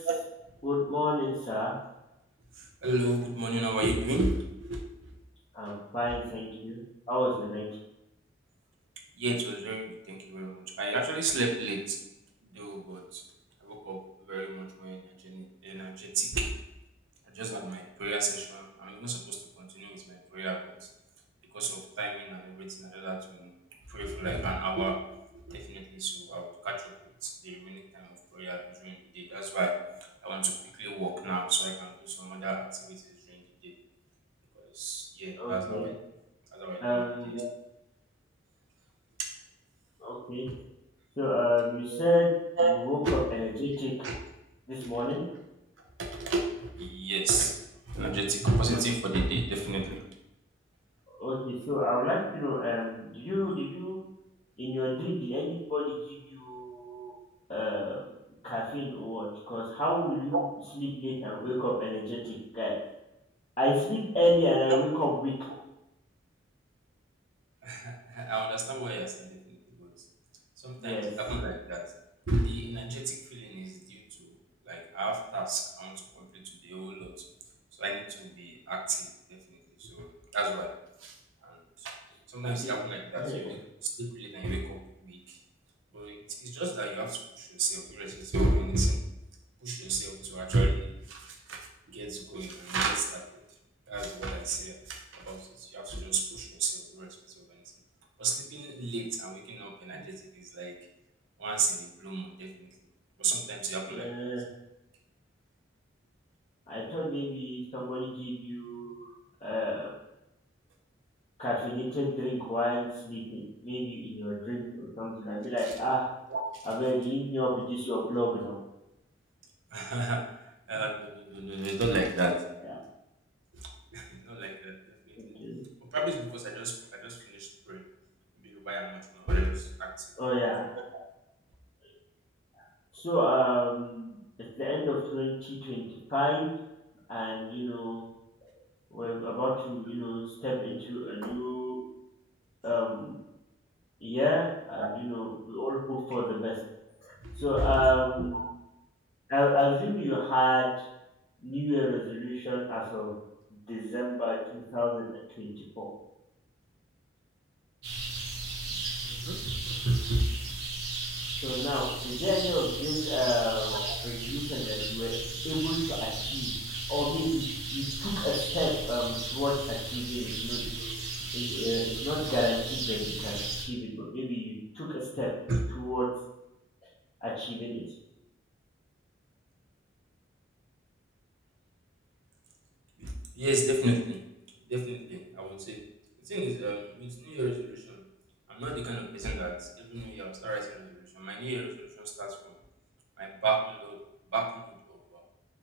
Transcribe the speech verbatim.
Good morning, sir. Hello, good morning. How are you doing? I'm fine, thank you. How was the night? Yeah, it was very good. Thank you very much. I actually slept late, though, but I woke up very much more energetic. energetic. I just had my prayer session. I'm even supposed to continue with my prayer, but because of timing and everything, I just had to pray for like an hour. Definitely, so I will catch up with the remaining time of prayer during the day. That's why I want to quickly walk now so I can do some other activities during the day. Because yeah, that's how I Okay. that's how I do my Um. days. Okay. So, um, you said you woke up energetic this morning. Yes, energetic, positive for the day, definitely. Okay. So, I would like to know, um, did you, did you, in your dream, did anybody give you, uh, caffeine or what? Because how will you sleep late and wake up energetic, guy? I sleep early and I wake up weak. I understand what you're saying, definitely, but sometimes it Yes. happens like that. The energetic feeling is due to like I have tasks I want to complete today a whole lot, so I need to be active, definitely. So that's why. And sometimes it Okay. happens like that. You wake, sleep late and you wake up weak. But it's, it's just that you have to push yourself, irrespective of anything. Push yourself to actually get going and get started. That's what I say about it. You have to just push yourself, irrespective of anything. But sleeping late and waking up energetic is like once in a blue moon, definitely. But sometimes it happen like that. Uh, I thought maybe somebody gave you uh, caffeinated drink while sleeping, maybe in your dreams or something. I'd be like, ah, I beg, leave me up with this your club now. uh, no, no, no, no, it's not like that. Yeah. It's not like that, definitely. Okay. But probably it's because I just I just finished praying. Maybe why I'm much more just active. Oh yeah. So um, it's the end of twenty twenty-five, and you know we're about to you know step into a new um year, and you know we all hope for the best. So um, I assume you had New Year resolution as of December two thousand twenty-four. So now, is there any of this uh, resolution that you were able to achieve, or maybe you took a step um, towards achieving it? You know, it, it, uh, it's not guaranteed that you can achieve it, but maybe you took a step towards achieving it. Yes, definitely. Definitely, I would say. The thing is, um, with New Year resolution, I'm not the kind of person that every New Year I'll start writing resolution. My New Year resolution starts from my backload, backload of, uh,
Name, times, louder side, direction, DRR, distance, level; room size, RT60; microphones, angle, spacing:
voice 1, 0.6-1.7 5.5-6.8 7.1-7.6 35.4-35.9 36.8-37.4 40.0-40.5 41.2-42.3 42.7-43.9 44.7-45.2 51.2-54.0 54.6-57.1 57.5-58.0 58.4-60.4 60.8-62.7 63.6-65.5 70.8-71.1 82.6-82.7 83.2-83.5 103.9-104.4 106.7-109.1 109.4-109.9 111.4-116.1 116.6-118.6 125.2-125.6 130.2-130.6 132.9-134.2 134.6-135.8 136.1-136.5 137.1-138.0 138.4-138.5 138.9-141.8 142.6-143.2 144.0-146.5 147.0-148.4 149.3-150.9 151.4-153.1 153.7-155.9 161.4-163.7 164.0-165.1 165.4-166.6 166.9-167.4 167.7-170.9 171.3-175.3 175.7-176.1 177.2-177.8, left 1 dB, 30° left, -9 dB, 0.7 m, -30 dB
voice 2, 2.6-5.1 6.1-6.2 9.2-12.0 12.5-13.2 13.6-14.0 14.3-16.5 17.3-20.9 21.5-23.5 23.9-25.0 25.3-26.9 27.2-29.7 30.2-33.7 34.6-36.0 36.5-37.5 39.2-39.3 40.5-40.6 41.9-42.0 42.6-42.7 43.0-43.2 44.0-44.1 44.8-44.9 46.0-47.5 47.9-50.0 60.3-60.4 64.7-64.8 67.6-69.9 70.6-71.9 72.3-74.3 74.6-77.3 77.8-80.7 81.0-81.1 81.4-82.0 82.3-85.4 85.9-89.0 89.6-93.4 93.9-97.6 98.2-100.7 101.4-102.7 103.2-104.3 115.6-115.7 116.3-116.7 119.7-120.3 120.7-122.4 123.6-125.2 125.9-127.8 128.4-129.9 130.7-130.8 141.2-141.3 144.8-144.9 147.2-148.1 148.3-148.4 159.1-160.3 163.7-164.0 175.5-175.6 183.0-184.2 184.7-185.8 186.2-188.0 188.5-192.6 193.2-194.0 194.3-195.2, right 2 dB, 90° right, 2 dB, 0.6 m, -33 dB
sound 1, 157.8-173.6, right 3 dB, 60° right, 0.9 m, -35 dB
3.9 x 2.9 x 2.8 m, 0.87 s
head